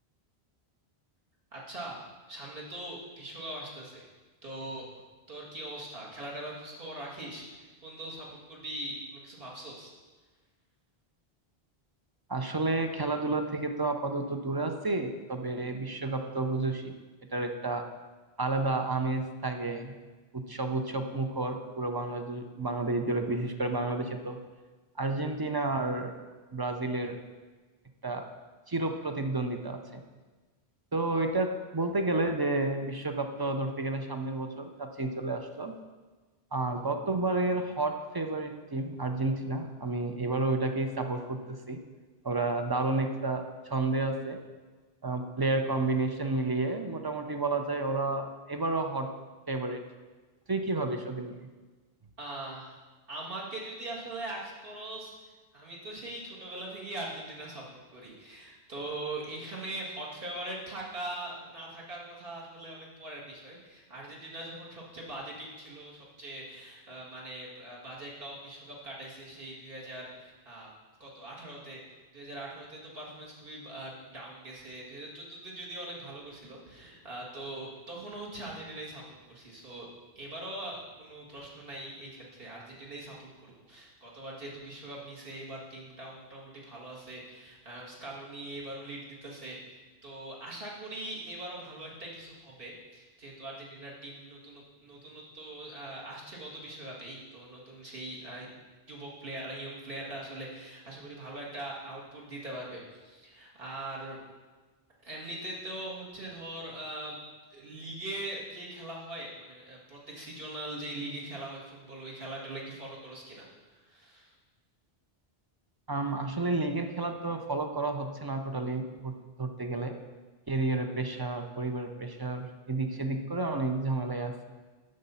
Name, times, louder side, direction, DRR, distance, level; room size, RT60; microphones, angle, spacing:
voice 1, 1.5-2.0 2.3-4.0 4.4-4.9 5.3-9.9 52.2-52.8 53.1-55.1 55.5-70.7 71.0-79.9 80.2-89.6 90.0-98.5 98.9-104.2 105.0-107.2 107.5-113.4 113.7-114.3, right 1 dB, 60° right, -5 dB, 2.1 m, -42 dB
voice 2, 12.3-17.0 17.3-17.8 18.4-20.0 20.3-24.4 25.0-26.1 26.5-27.2 28.0-28.3 28.7-30.0 30.9-35.7 36.5-41.8 42.2-44.4 45.0-49.1 49.5-49.8 50.5-51.4 115.9-119.9 120.5-124.5, right 2 dB, 30° right, 5 dB, 0.4 m, -31 dB
11.5 x 4.0 x 5.5 m, 1.3 s
omnidirectional pair, 1.1 m